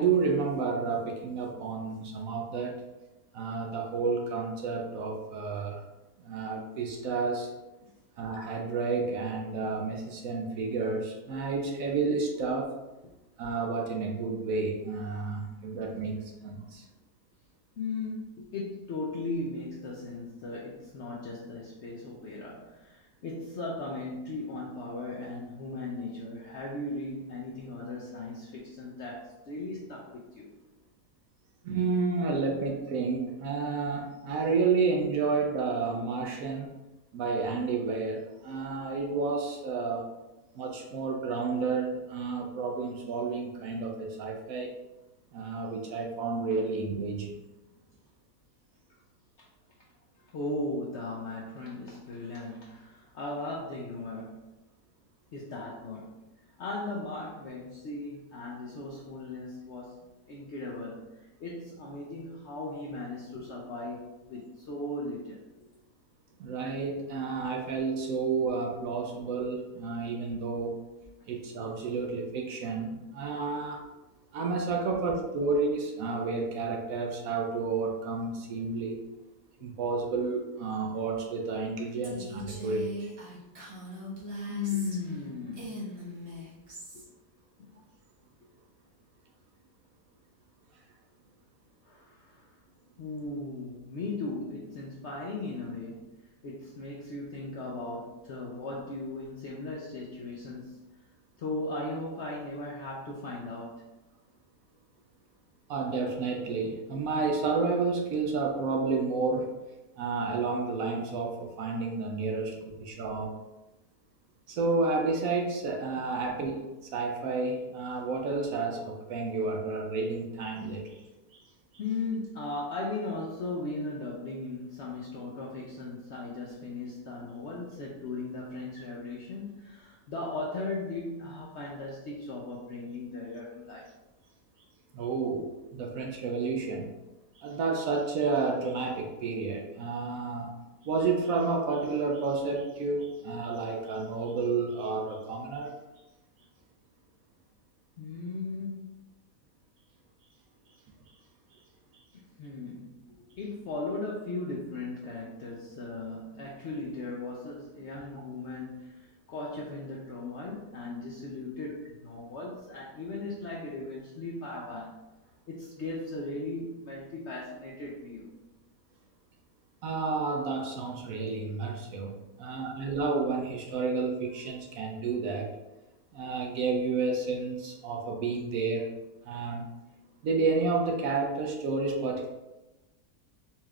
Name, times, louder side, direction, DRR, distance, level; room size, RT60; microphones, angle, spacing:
voice 1, 0.0-2.8 3.3-5.8 6.2-7.5 8.2-12.7 13.4-16.8 31.6-36.7 37.1-40.1 40.5-44.7 45.3-47.3 66.4-70.8 71.3-73.8 74.3-79.0 79.6-83.1 105.7-109.6 110.0-113.3 114.5-121.0 121.3-121.4 134.9-136.9 137.4-140.5 140.8-145.7 169.8-175.5 176.1-178.9 179.2-179.7 180.2-182.3, right 4 dB, 70° right, 1 dB, 0.9 m, -31 dB
voice 2, 17.8-30.5 46.5-46.6 49.4-49.5 50.3-54.4 55.3-56.1 56.6-65.4 84.3-86.0 86.2-86.4 86.9-87.0 87.6-87.7 91.8-92.4 93.0-96.1 96.4-100.8 101.4-103.8 116.0-116.2 121.8-133.9 148.0-149.0 152.1-164.9 165.5-168.3, left 2 dB, 65° left, -3 dB, 0.6 m, -37 dB
Female speech woman speaking, 82.0-85.2 85.5-87.1, equal, 40° right, 1.1 m, -41 dB
4.2 x 3.2 x 2.3 m, 1.0 s
omnidirectional pair, 1.7 m